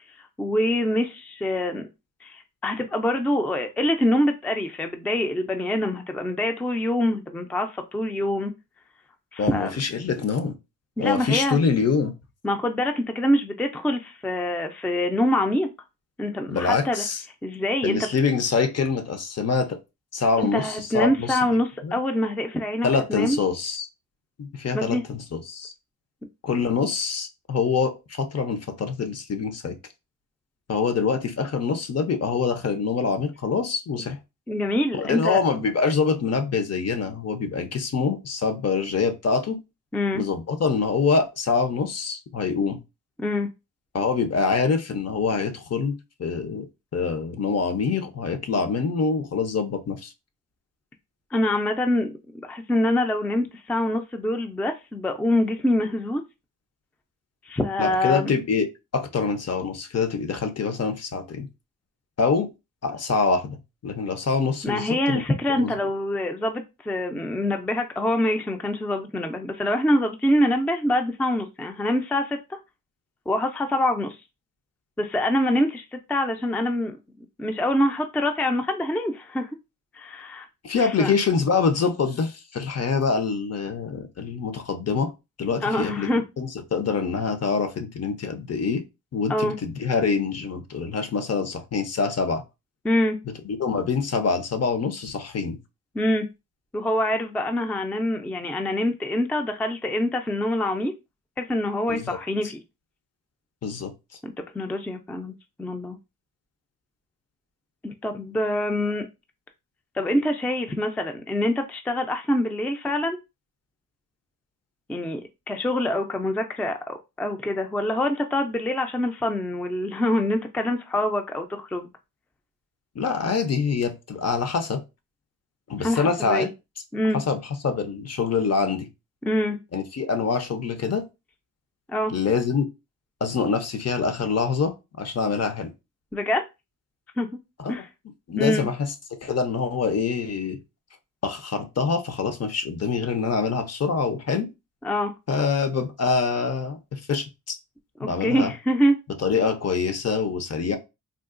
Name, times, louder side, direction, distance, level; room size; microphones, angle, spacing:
voice 1, 0.1-1.8 2.2-8.5 9.3-9.7 11.0-11.6 12.4-15.7 16.2-17.0 17.4-18.1 20.4-23.4 24.7-25.0 34.5-35.4 39.9-40.2 43.2-43.5 51.3-52.1 52.4-56.2 57.4-58.3 64.6-72.4 73.3-74.2 75.0-77.0 77.4-79.5 79.9-80.5 80.8-81.1 85.6-86.2 89.3-89.6 92.8-93.2 95.9-96.3 96.7-100.9 101.4-102.6 104.2-105.3 105.6-106.0 107.8-109.1 109.9-113.2 114.9-115.2 115.5-121.9 125.8-126.5 126.9-127.2 129.3-129.6 131.9-132.1 136.1-136.4 137.2-137.3 137.7-137.9 138.4-138.7 144.8-145.1 148.0-149.0, left 1 dB, 5° left, 0.3 m, -25 dB
voice 2, 9.4-10.5 11.0-12.1 16.5-17.2 17.8-19.8 20.1-21.4 21.8-21.9 22.8-23.9 24.4-25.7 26.4-29.8 30.7-34.2 34.9-39.6 40.1-42.8 43.9-46.7 46.9-50.1 57.8-61.5 62.2-62.5 62.8-63.6 63.8-65.2 65.5-65.7 80.6-85.1 85.4-86.1 86.4-88.8 89.1-92.4 93.6-95.6 101.9-102.2 103.6-103.9 123.0-124.8 125.7-126.5 127.1-127.4 127.6-128.9 129.7-131.0 132.1-132.7 133.2-135.7 137.6-137.8 138.3-138.9 139.2-140.6 141.2-144.5 145.3-147.6 148.0-148.5 149.2-150.8, left 5 dB, 45° left, 0.6 m, -25 dB
3.7 x 2.3 x 2.4 m
cardioid pair, 85°, 35 cm